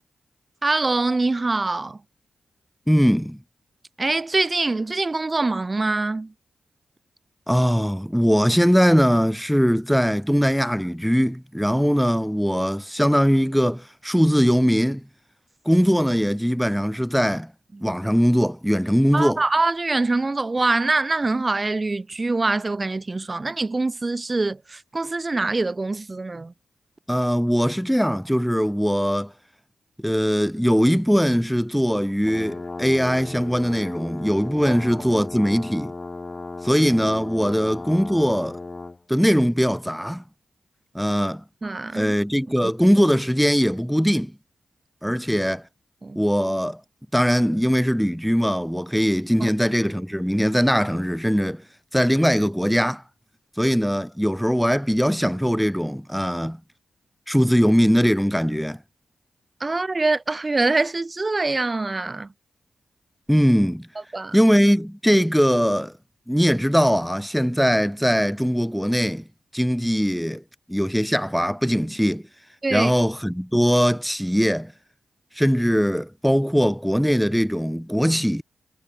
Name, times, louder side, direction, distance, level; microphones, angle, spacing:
voice 1, 0.6-2.0 4.0-6.3 17.7-17.9 19.1-26.5 34.6-34.8 41.6-42.1 42.6-42.7 45.1-45.2 46.0-46.2 49.4-49.5 59.6-62.3 64.1-64.4 72.6-72.9, right 3 dB, 35° right, 1.0 m, -24 dB
voice 2, 2.9-3.4 7.5-15.0 15.7-17.5 17.8-19.4 27.1-29.3 30.0-35.9 36.6-38.6 39.1-40.2 40.9-41.4 41.9-44.3 45.0-45.6 46.2-46.8 47.1-51.6 51.9-53.0 53.6-56.6 57.3-58.8 63.3-63.9 64.3-65.9 66.3-69.3 69.5-70.4 70.7-72.2 72.7-74.7 75.4-78.4, equal, ahead, 0.5 m, -21 dB
sound 1, 32.2-39.0, left 3 dB, 35° left, 1.8 m, -36 dB
cardioid pair, 50°, 0 cm